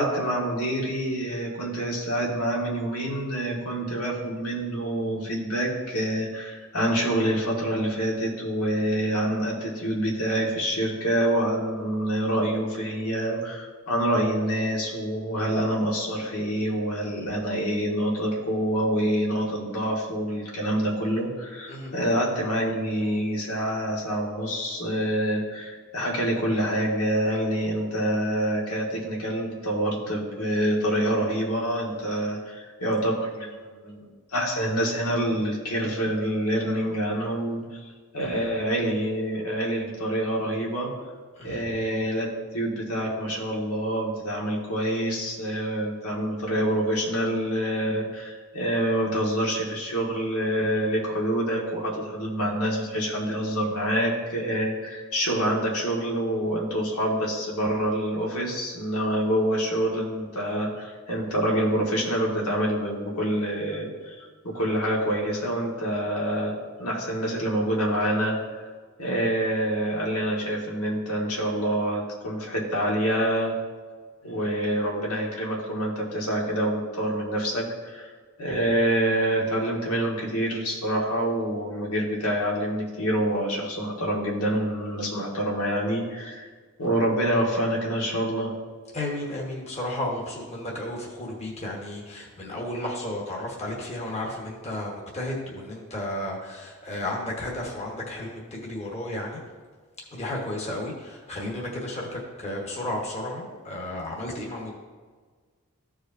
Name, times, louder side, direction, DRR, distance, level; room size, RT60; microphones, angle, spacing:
voice 1, 0.0-37.7 38.1-40.9 41.4-42.3 42.5-68.6 69.0-73.6 74.2-78.1 78.4-86.5 86.8-88.5, right 1 dB, 85° left, -2 dB, 1.8 m, -26 dB
voice 2, 88.9-99.4 100.1-104.7, left 1 dB, 30° left, -2 dB, 1.2 m, -33 dB
14.5 x 4.8 x 2.7 m, 1.5 s
head